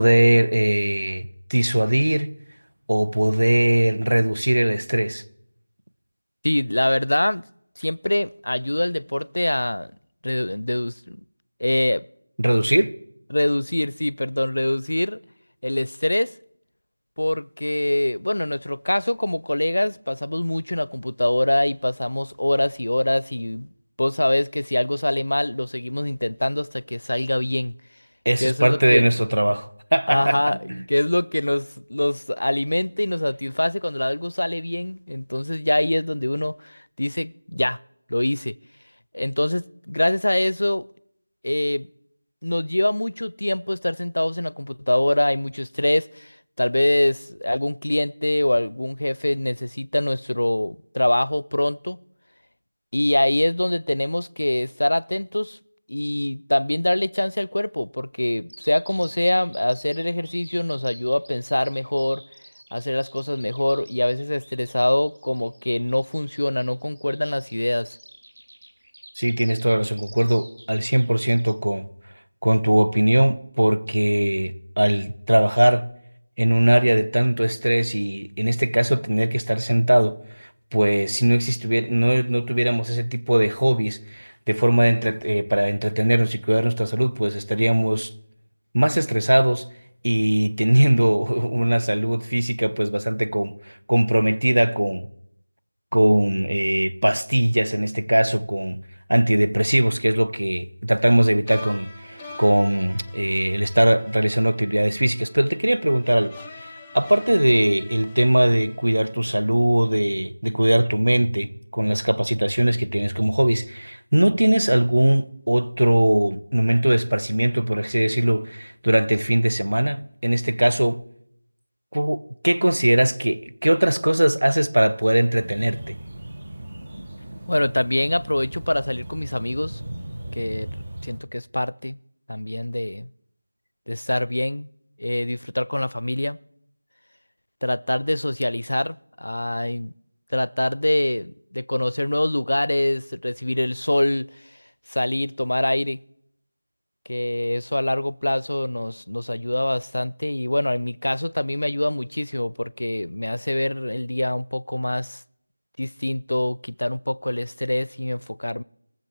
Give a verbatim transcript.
poder eh, disuadir o poder reducir el estrés. Sí, la verdad, siempre ayuda el deporte a redu- deduc- eh, ¿Reducir? reducir, sí, perdón, reducir el estrés. Porque, bueno, en nuestro caso como colegas pasamos mucho en la computadora y pasamos horas y horas y vos sabes que si algo sale mal, lo seguimos intentando hasta que salga bien. Eso Que es eso es lo parte de que, nuestro trabajo. ajá, que es lo que nos, nos alimenta y nos satisface cuando algo sale bien. Entonces ya ahí es donde uno dice, ya, lo hice. Entonces, gracias a eso, eh, nos lleva mucho tiempo estar sentados en la computadora, hay mucho estrés. Tal vez algún cliente o algún jefe necesita nuestro trabajo pronto y ahí es donde tenemos que estar atentos y también darle chance al cuerpo, porque sea como sea, hacer el ejercicio nos ayuda a pensar mejor, a hacer las cosas mejor y a veces estresado como que no funciona, no concuerdan las ideas. Sí, tienes toda la razón, concuerdo al cien por ciento con, con tu opinión, porque al trabajar en un área de tanto estrés y en este caso tener que estar sentado, pues si no existiera, no, no tuviéramos ese tipo de hobbies de forma de entre- eh, para entretenernos y cuidar nuestra salud, pues estaríamos más estresados y teniendo una salud física pues bastante com- comprometida con eh, pastillas, en este caso con antidepresivos, que es lo que tratamos de evitar con, con eh, el estar realizando actividades físicas. Pero te quería preguntar algo. Aparte del tema de cuidar tu salud, de, de cuidar tu mente, con las capacitaciones que tienes como hobbies, ¿no tienes algún otro momento de esparcimiento, por así decirlo, durante el fin de semana? En este caso, ¿cu- ¿qué consideras que, qué otras cosas haces para poder entretenerte? Bueno, también aprovecho para salir con mis amigos, que siento que es parte también de, de estar bien, eh, disfrutar con la familia. Tratar de socializar, ay, tratar de, de conocer nuevos lugares, recibir el sol, salir, tomar aire, que eso a largo plazo nos, nos ayuda bastante y bueno, en mi caso también me ayuda muchísimo porque me hace ver el día un poco más distinto, quitar un poco el estrés y enfocarme.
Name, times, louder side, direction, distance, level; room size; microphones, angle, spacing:
voice 1, 0.0-2.4 2.9-5.2 12.4-12.9 28.2-30.4 30.7-30.8 69.1-71.9 72.4-75.9 76.4-88.1 88.7-89.7 90.0-95.1 95.9-98.8 99.1-121.0 121.9-125.9, right 1 dB, 80° right, 1.0 m, -20 dB
voice 2, 6.4-7.4 7.8-9.9 10.2-11.2 11.6-12.0 13.3-15.2 15.6-16.3 17.2-23.7 24.0-27.7 28.4-29.1 30.1-30.6 30.9-37.8 38.1-38.5 39.1-40.9 41.4-41.9 42.4-52.0 52.9-55.6 55.9-62.2 62.7-67.9 127.5-129.8 130.3-130.8 131.0-132.0 132.3-133.1 133.9-134.7 135.0-136.4 137.6-139.9 140.3-144.3 144.9-146.0 147.1-155.2 155.8-158.6, left 1 dB, 75° left, 0.4 m, -24 dB
Bird vocalization bird call bird song, 58.5-71.5, right 1 dB, 60° right, 2.0 m, -47 dB
sound 1, 101.5-109.7, left 3 dB, 10° left, 0.7 m, -44 dB
sound 2, 125.3-131.2, right 1 dB, 40° right, 1.3 m, -37 dB
21.5 x 7.3 x 4.6 m
figure-of-eight pair, 175°, 0 cm